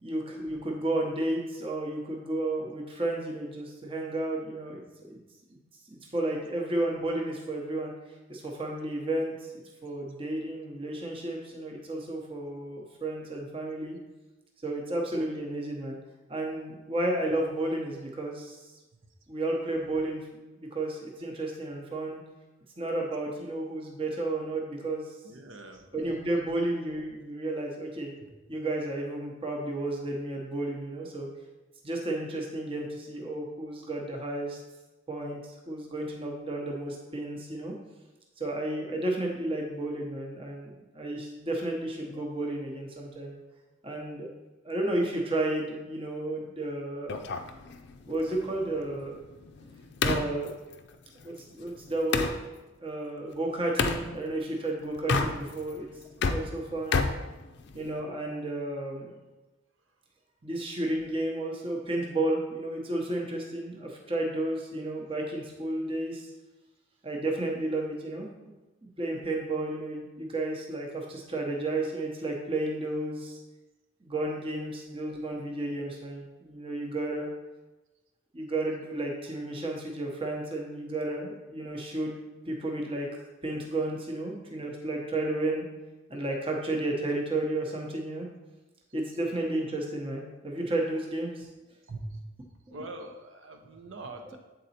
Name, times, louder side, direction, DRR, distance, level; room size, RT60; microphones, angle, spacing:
voice 1, 0.0-5.2 5.9-7.9 8.3-9.5 9.8-14.0 14.6-16.0 16.3-18.6 19.3-20.2 20.6-22.2 22.8-25.1 25.9-28.1 28.5-31.3 31.8-34.6 35.1-37.7 38.4-43.3 43.8-44.3 44.6-47.3 48.1-49.2 50.0-50.6 51.2-52.3 52.8-55.9 56.3-57.1 57.7-59.1 60.4-66.3 67.0-68.3 69.0-73.4 74.0-77.3 78.3-82.1 82.5-83.1 83.4-85.6 86.1-88.3 88.9-91.5, right 1 dB, 25° right, 0 dB, 0.9 m, -32 dB
voice 2, 25.2-25.8 28.2-28.3 55.5-55.6 91.9-92.2 92.7-94.4, right 2 dB, 70° right, 4 dB, 0.8 m, -42 dB
sound 1, 47.1-52.4 53.8-54.0 55.0-55.7 56.0-58.0, left 4 dB, 55° left, 0.5 m, -31 dB
8.1 x 3.9 x 4.2 m, 1.1 s
head